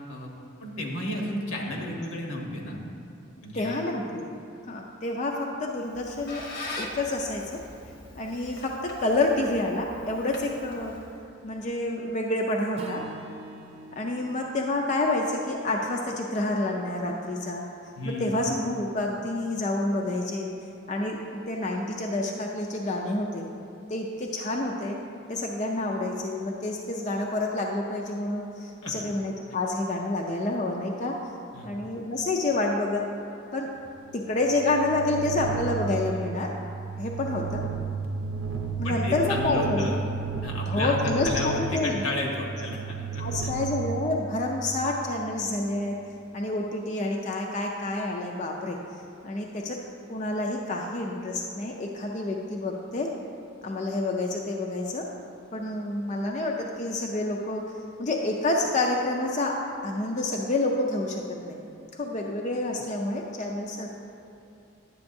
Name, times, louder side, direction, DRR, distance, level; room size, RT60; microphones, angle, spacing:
voice 1, 0.6-2.8 3.4-3.7 17.9-18.3 28.8-28.9 31.5-31.7 38.8-40.0 40.4-43.5, left 1 dB, 80° left, -1 dB, 1.2 m, -32 dB
voice 2, 3.5-4.3 4.7-6.4 6.8-7.6 8.1-10.9 11.4-13.0 14.0-17.6 18.0-20.5 20.9-23.5 23.9-25.0 25.3-31.2 31.6-33.0 33.5-33.7 34.1-36.5 37.0-37.6 38.8-40.0 40.7-42.0 43.2-46.0 46.3-48.8 49.2-49.8 50.1-53.1 53.6-55.1 55.5-57.6 58.0-59.6 59.8-61.6 61.9-63.9, left 2 dB, 35° left, 0 dB, 0.4 m, -28 dB
Squeak, 5.8-11.2, left 1 dB, 60° left, 0.9 m, -41 dB
Acoustic guitar / Strum, 12.7-17.0, right 1 dB, 30° right, 0.4 m, -47 dB
sound 1, 34.1-44.8, right 4 dB, 75° right, 0.6 m, -33 dB
10.5 x 7.6 x 2.6 m, 2.8 s
head